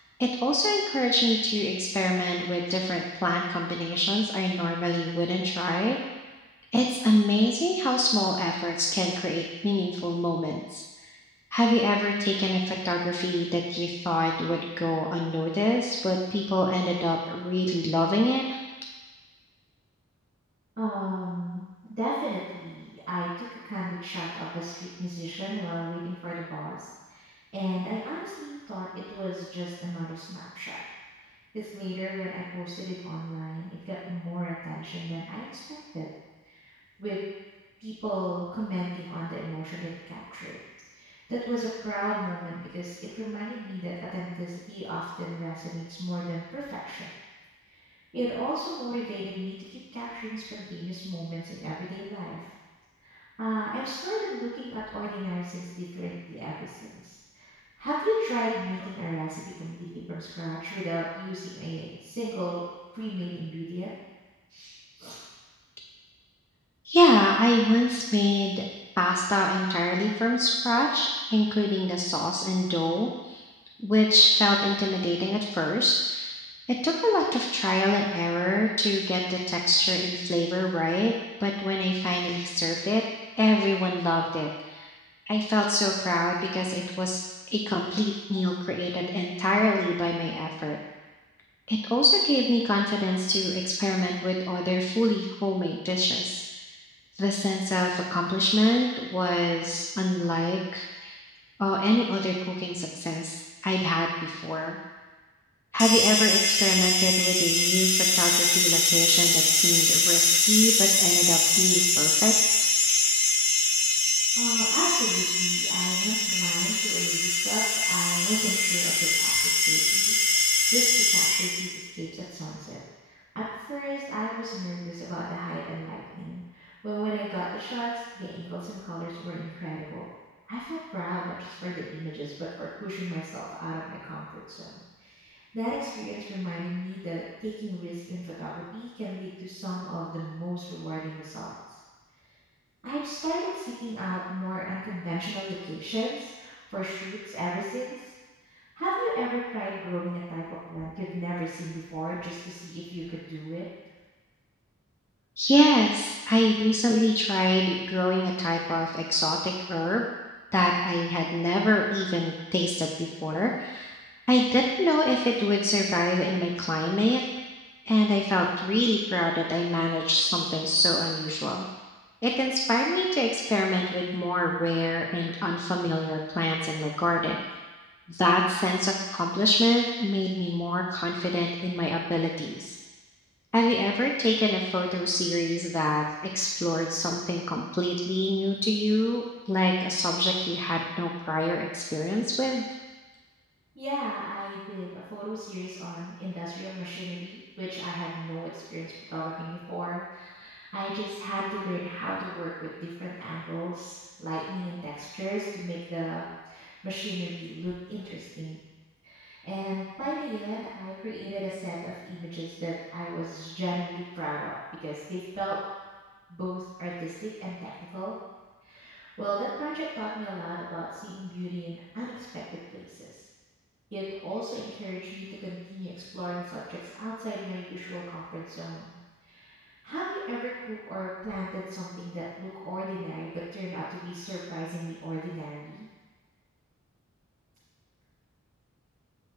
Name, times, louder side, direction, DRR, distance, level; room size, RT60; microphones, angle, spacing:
voice 1, 0.2-6.0 6.7-10.8 11.5-18.6 66.8-68.6 69.0-73.4 73.8-76.3 76.8-81.1 81.4-83.0 83.4-84.9 85.3-87.2 87.5-90.8 91.7-96.4 97.2-101.2 101.6-104.8 105.7-112.3 155.4-160.0 160.5-164.0 164.3-167.3 167.9-171.6 172.2-177.4 178.1-182.7 183.5-186.0 186.3-192.6, left 1 dB, 10° left, -1 dB, 0.4 m, -25 dB
voice 2, 20.8-30.7 31.2-36.1 36.5-37.2 37.8-40.6 40.9-47.0 47.7-52.5 53.0-62.6 62.9-64.0 64.5-65.2 114.4-120.2 120.7-130.0 130.5-134.7 135.0-141.8 142.8-148.1 148.4-153.6 193.8-208.6 209.0-214.5 214.8-215.6 216.3-218.2 218.6-223.2 223.9-229.0 229.2-235.9, right 1 dB, 40° right, -12 dB, 1.9 m, -35 dB
sound 1, 105.8-121.8, left 3 dB, 50° left, 0.6 m, -23 dB
8.0 x 4.7 x 3.2 m, 1.2 s
head